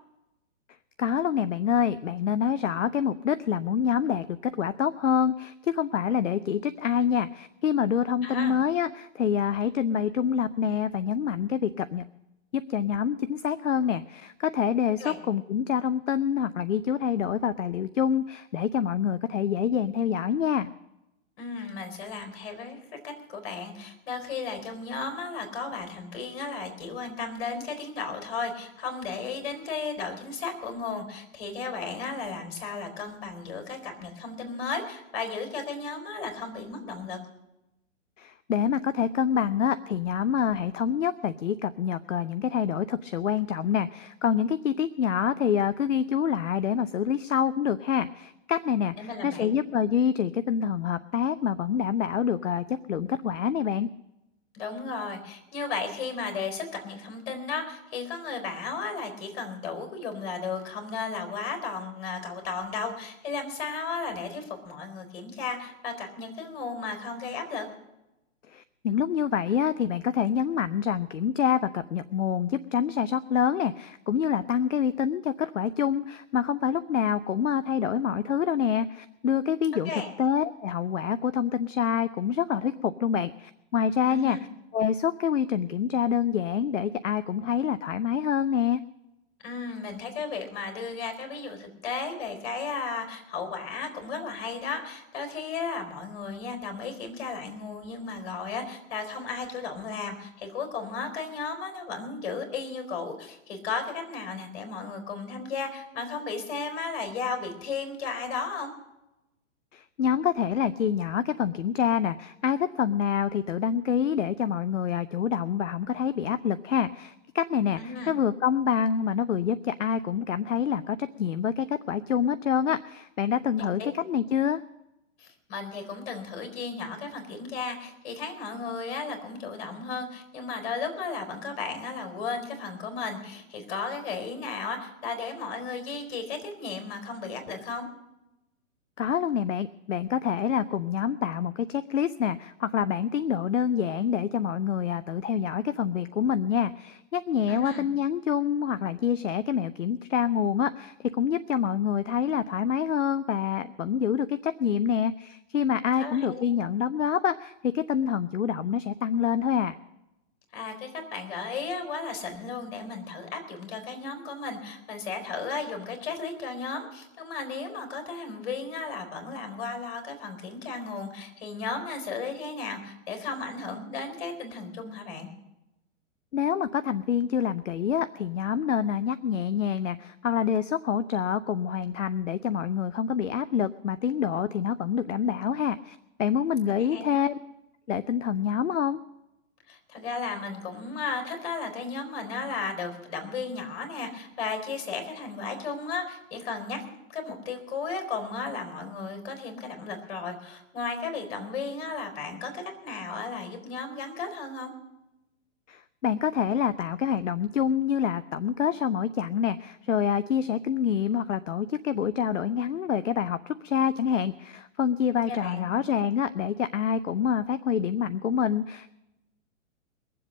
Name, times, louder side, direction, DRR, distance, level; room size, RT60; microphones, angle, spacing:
voice 1, 1.0-12.0 12.5-20.7 38.2-53.9 68.5-79.9 80.2-84.4 84.7-88.8 109.7-124.6 139.0-159.8 176.3-187.4 187.9-189.0 205.7-218.9, left 8 dB, 70° left, 14 dB, 0.6 m, -26 dB
voice 2, 8.2-8.6 15.0-15.2 21.4-37.2 49.0-49.5 54.5-67.7 79.8-80.1 84.1-84.4 89.4-108.7 117.8-118.1 123.5-123.9 125.2-137.9 147.5-147.9 156.0-156.4 160.5-175.3 186.8-187.2 189.7-196.8 197.1-204.7 215.3-215.7, left 4 dB, 50° left, 6 dB, 4.3 m, -35 dB
22.0 x 7.8 x 6.4 m, 0.93 s
figure-of-eight pair, 120°, 39 cm